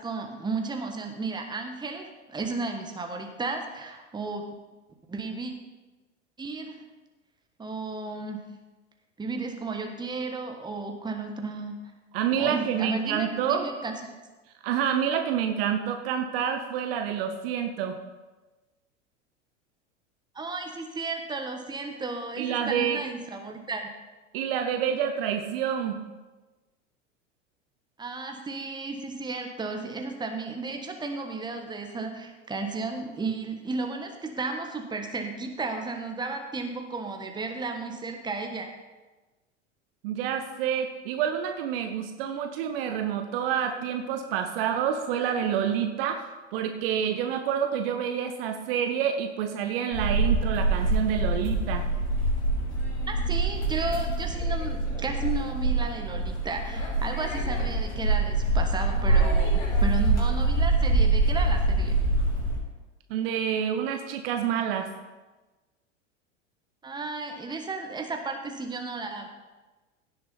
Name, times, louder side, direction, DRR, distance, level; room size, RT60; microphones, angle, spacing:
voice 1, 0.0-4.5 5.1-5.5 6.4-6.8 7.6-8.4 9.2-11.8 12.3-14.1 20.3-23.9 28.0-38.7 53.1-62.0 66.8-69.3, right 3 dB, 10° right, 4 dB, 1.4 m, -34 dB
voice 2, 12.1-13.7 14.6-18.0 22.4-23.0 24.3-26.0 40.0-51.9 63.1-64.9, right 8 dB, 50° right, 6 dB, 0.9 m, -28 dB
sound 1, 49.9-62.6, right 2 dB, 45° left, 4.1 m, -25 dB
16.0 x 7.0 x 4.2 m, 1.2 s
figure-of-eight pair, 85°, 37 cm